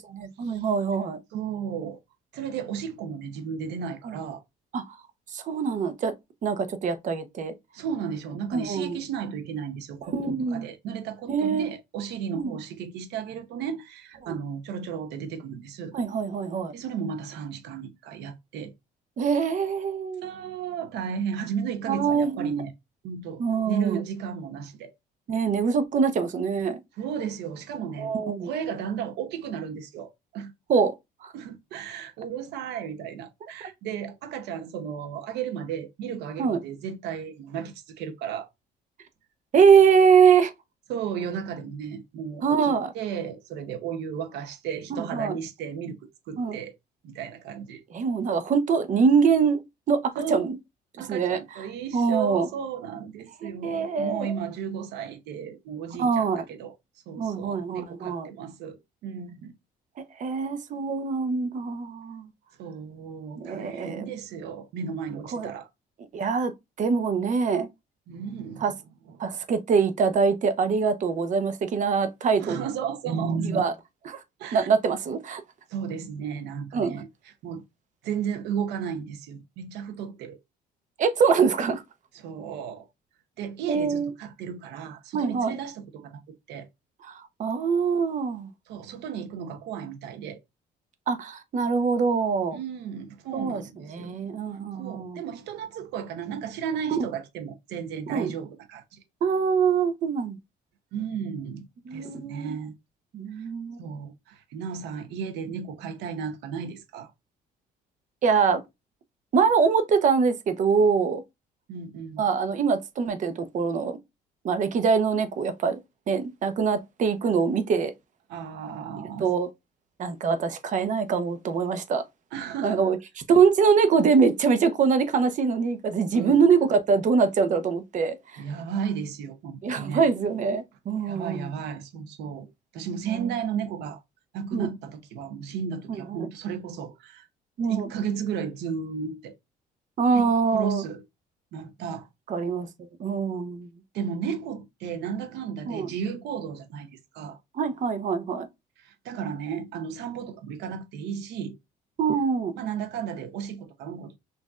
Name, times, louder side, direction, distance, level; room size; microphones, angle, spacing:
voice 1, 0.0-1.2 4.0-4.2 4.7-5.0 5.3-6.1 6.4-7.5 8.5-9.0 10.1-10.7 11.3-11.7 12.3-12.6 14.2-14.4 15.9-16.7 19.2-20.2 21.9-22.6 23.4-24.0 25.3-26.8 28.0-28.5 30.7-30.9 31.2-31.3 36.4-36.6 39.5-40.5 42.4-42.9 44.9-45.4 46.4-46.6 47.9-49.6 49.9-50.6 51.1-51.4 51.9-52.5 53.4-54.4 56.0-56.4 57.2-58.3 60.2-62.3 63.4-64.1 65.3-65.5 66.1-66.5 66.8-67.7 68.6-68.7 69.2-72.6 73.4-73.7 74.5-75.4 76.7-76.9 81.0-81.8 83.7-84.1 85.1-85.6 87.0-88.5 91.1-92.6 93.3-93.6 93.9-95.2 96.9-97.1 98.1-98.3 99.2-100.4 101.9-102.6 103.1-103.8 108.2-108.6 109.3-111.2 112.2-114.0 114.4-115.8 116.1-117.9 119.2-119.5 120.0-122.0 122.6-123.0 123.3-128.4 129.6-131.5 133.0-133.2 134.5-134.7 135.9-136.2 137.6-137.9 140.0-140.8 142.3-142.7 143.0-143.7 145.7-145.9 147.5-148.5 152.0-152.5, right 5 dB, 45° right, 0.8 m, -24 dB
voice 2, 1.3-2.0 2.3-4.4 7.7-15.9 16.7-18.7 20.2-22.7 23.0-24.9 27.0-28.1 28.4-30.5 31.3-38.5 40.9-46.0 46.3-46.7 47.0-47.8 50.2-50.5 51.0-56.7 57.1-59.5 62.6-65.7 68.1-68.7 69.1-69.4 72.4-73.7 74.4-74.7 75.7-77.6 78.0-80.4 82.1-82.9 83.4-86.7 88.7-90.4 92.5-94.1 94.8-99.0 100.9-102.7 103.3-103.4 103.8-107.1 111.7-112.2 118.3-119.3 122.3-122.9 126.1-126.4 128.4-130.1 131.0-132.5 132.7-134.0 134.3-137.3 137.7-139.3 140.1-141.0 141.5-142.1 143.9-147.4 148.8-151.5 152.6-154.2, right 7 dB, 80° right, 0.8 m, -34 dB
6.3 x 2.6 x 2.4 m
cardioid pair, 110°, 17 cm